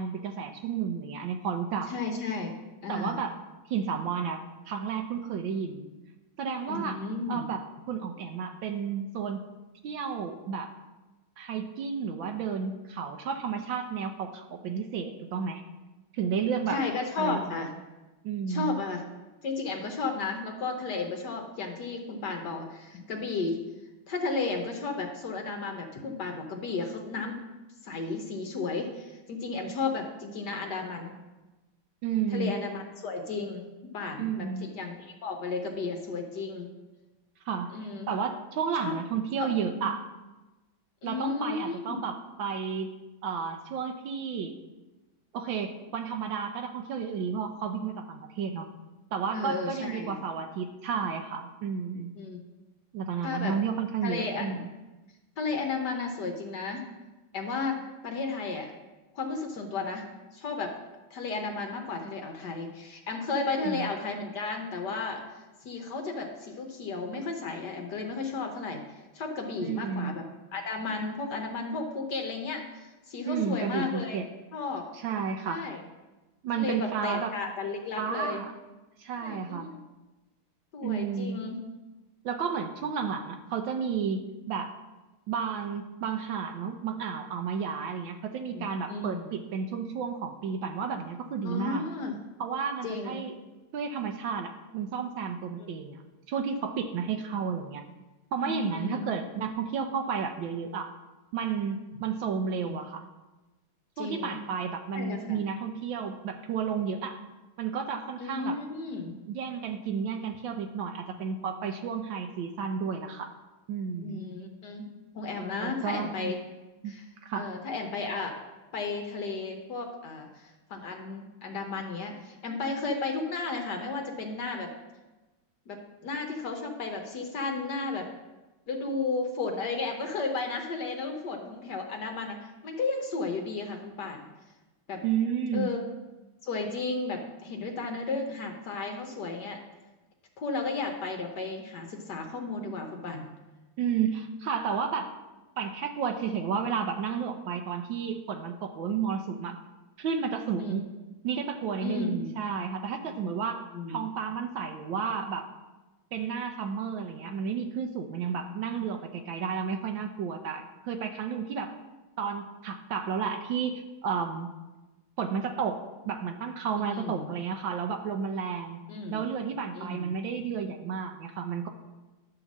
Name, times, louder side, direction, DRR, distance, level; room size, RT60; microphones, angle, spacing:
voice 1, 0.0-1.9 2.9-3.4 3.7-5.9 6.4-7.0 7.3-7.6 7.9-9.4 9.8-10.7 11.4-15.6 16.1-16.8 17.2-17.6 18.2-18.8 32.0-32.5 34.2-34.7 37.5-37.7 38.1-40.1 41.0-42.9 43.2-44.5 45.3-48.7 49.1-52.1 52.9-54.6 63.6-63.9 69.6-70.1 73.3-74.2 74.9-75.6 76.4-77.3 78.0-78.5 79.0-79.7 80.8-81.4 82.2-84.2 84.5-84.7 85.3-91.8 92.4-93.3 93.7-96.0 96.3-97.8 98.3-101.0 101.3-103.0 104.0-107.2 107.6-108.6 109.3-113.3 113.7-114.2 115.6-116.3 116.8-116.9 117.2-117.5 135.0-135.7 143.8-145.1 145.6-149.6 150.0-150.9 151.2-155.4 156.1-161.8 162.2-164.5 165.2-165.8 166.1-168.8 169.1-171.7, right 6 dB, 70° right, 4 dB, 1.3 m, -32 dB
voice 2, 1.9-2.5 2.8-3.2 6.7-7.5 16.7-17.7 18.5-19.0 19.4-23.6 24.1-27.4 27.8-31.1 32.3-33.6 33.9-36.7 37.7-38.1 38.8-39.0 39.4-39.9 41.0-42.0 49.3-50.2 52.1-52.4 53.2-53.6 54.0-54.6 55.4-56.8 57.3-58.7 59.1-60.0 60.3-60.8 61.1-65.2 65.6-70.2 70.5-74.2 74.5-74.9 75.5-75.8 76.5-78.4 79.2-79.8 80.7-81.6 88.5-89.3 91.4-92.1 92.8-93.2 95.6-95.8 98.4-99.1 102.6-102.8 104.0-104.4 104.9-105.4 108.2-109.1 114.0-114.9 115.1-116.4 116.8-117.0 117.3-118.3 118.7-124.7 125.7-128.1 128.7-134.3 134.9-135.0 135.5-135.8 136.4-139.6 140.4-143.2 150.6-150.8 151.8-152.3 153.7-154.0 158.4-158.5 166.9-167.2 168.9-169.2 169.7-170.1, left 3 dB, 60° left, 3 dB, 1.2 m, -33 dB
11.0 x 3.8 x 7.2 m, 1.1 s
omnidirectional pair, 2.4 m